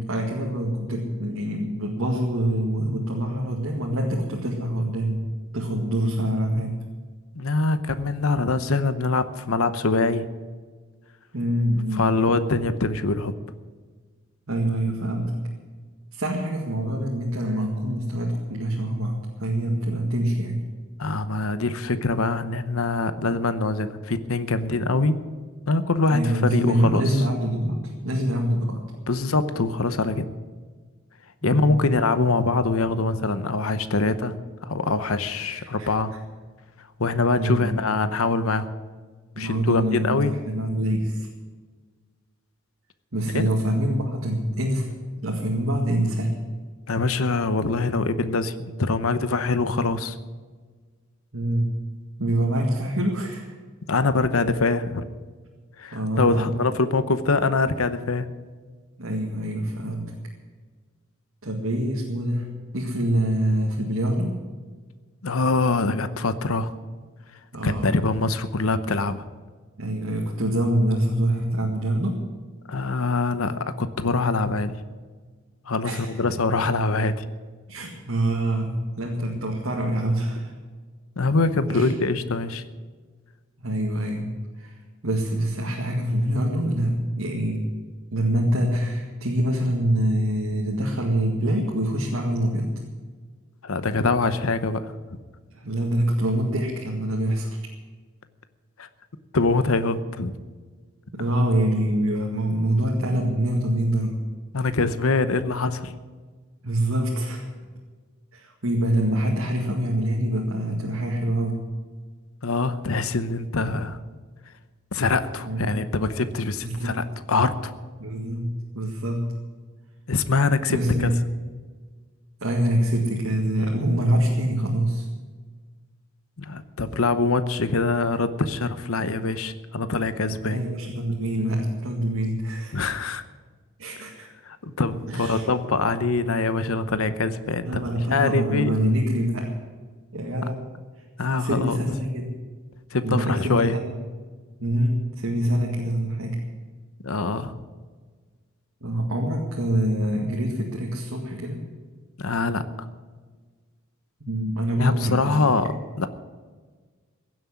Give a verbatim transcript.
على كده ب كنت ب يعني بتبازي و و وتطلّعها لقدّام والّا أنت كنت بتطلع لقدّام تاخد دور ساعات عادي؟ لا كان من ده على ده، أصل إحنا بنلعب في ملعب سباعي، إمم، إمم. فاللي هو الدنيا بتمشي بالحب. أيوه، أيوه فهمتك. بس أحلى حاجة في الموضوع ده إن أنت لمّا تكون مستوياتكم كلّها شبه بعض، فهي بتبقى بتمشي يعني. آه ما دي الفكرة بقى إن إحنا لازمًا نوازنها، في اتنين جامدين أوي، آه كل واحد في أيوه فريق لازم ي لازم وخلاص. يلعبوا ضد بعض، لازم يلعبوا ضد بعض. بالضبط وخلاص على كده. يا إما إمم. ممكن يلعبوا مع بعض وياخدوا مثلًا أوحش تلاتة أو أوحش أربعة، وإحنا بقى نشوف إمم. إحنا هنحاول معاهم، مش أنتوا برضه جامدين أوي؟ إحنا نليّس. بس لو إيه؟ فاهمين بعض انسى، لو فاهمين بعض انسى. يا باشا والله لو إيه باللازم، أنت لو معاك دفاع حلو خلاص. إمم. بيبقى معاك دفاع حلو. أنا بارجع دفاع، لو آه. اتحطينا في الموقف ده أنا هارجع دفاع. أيوه، أيوه فهمتك. طب إيه اسمه ده، ليك في ال في البلياردو؟ آه ده كانت فترة، كانت آه. تقريبا مصر كلها بتلعبها. أيوه، أيوه كنت بتزوغ من المدرسة وتروح تلعب بلياردو؟ آه لا كنت بروح ألعب عادي، أخلص المدرسة وأروح ألعب عادي. آه. لأ أنت أنت محترم يا عم. أبويا كان بيقول لي قشطة ماشي. أيوه، أيوه. بس بس أحلى حاجة في البلياردو إن يعني لما أنت تيجي مثلا آه، تدخل البلاك ويخش معاهم الأبيض. لا ده كانت أوحش حاجة بقى. لا ده أنا كنت بموت ضحك لما ده بيحصل. كنت بموت عياط. اه يعني بيبقى المو- الموضوع اتقلب مية وتمانين درجة. أنا كسبان إيه اللي حصل؟ بالظبط. ويبقى لما حد حريف أوي يعملها لي ببقى تبقى حاجة حلوة أوي. آه تحس إن أنت سرقته، يعني أنت ما كسبتش بس أنت بالظبط، سرقته قهرته. بالظبط، بالظبط. اسمها أنا كسبت بس كذا. أيوة أنا كسبت كده وما ألعبش تاني خلاص. طب لعبوا ماتش كده رد الشرف، لا يا باشا أنا طالع لا كسبان. يا باشا رد مين بقى، رد مين. طب طبق عليه، لا يا باشا أنا طالع كسبان، لا طب بلا مش طبق عارف بلا إيه. نجري بقى يا جدع. آه سيبني خلاص، سنة كده. سيبني لا أفرح سيبني سنة. شوية. مم. سيبني سنة كده ولا حاجة. آه. آه، عمرك آه، جريت في التراك الصبح كده؟ آه لا. مم. أنا يعني برضه ما جريتش في بصراحة التراك. لا.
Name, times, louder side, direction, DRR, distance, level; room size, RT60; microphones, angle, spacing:
voice 1, 0.0-5.2 5.5-6.8 11.3-12.1 14.5-15.4 16.1-20.6 26.1-28.8 31.4-31.8 35.5-35.9 37.4-37.8 39.3-41.3 43.1-44.9 45.2-46.3 51.3-51.7 52.2-53.6 55.9-56.6 59.0-60.1 61.4-64.3 67.5-67.9 69.8-72.2 75.8-76.2 77.7-80.5 81.7-81.9 83.6-84.8 85.0-87.7 88.1-92.7 95.5-97.6 101.1-104.1 106.6-107.5 108.3-111.6 115.4-115.8 116.6-117.1 118.0-119.3 120.7-121.2 122.4-125.1 130.5-132.9 133.8-134.3 135.1-135.5 137.6-139.5 140.1-140.6 141.4-142.3 143.0-143.8 144.6-146.4 148.8-151.6 154.3-155.5, right 1 dB, 70° right, -2 dB, 2.0 m, -25 dB
voice 2, 7.4-10.2 11.9-13.3 21.0-25.2 25.7-27.0 29.1-30.3 31.4-34.4 34.6-36.1 37.0-38.7 39.4-40.3 43.3-43.5 46.9-50.2 53.9-55.1 55.8-58.3 65.2-66.7 67.6-69.2 72.7-74.8 75.7-77.2 81.2-82.6 93.6-94.9 98.8-98.9 99.3-100.3 104.5-105.9 112.4-114.0 114.9-117.7 120.1-121.1 126.4-130.6 132.7-133.2 134.5-137.8 138.1-138.7 141.2-141.8 142.9-143.8 147.0-147.6 152.2-152.6 154.8-156.1, left 3 dB, 80° left, 12 dB, 0.9 m, -24 dB
16.0 x 7.7 x 9.8 m, 1.5 s
head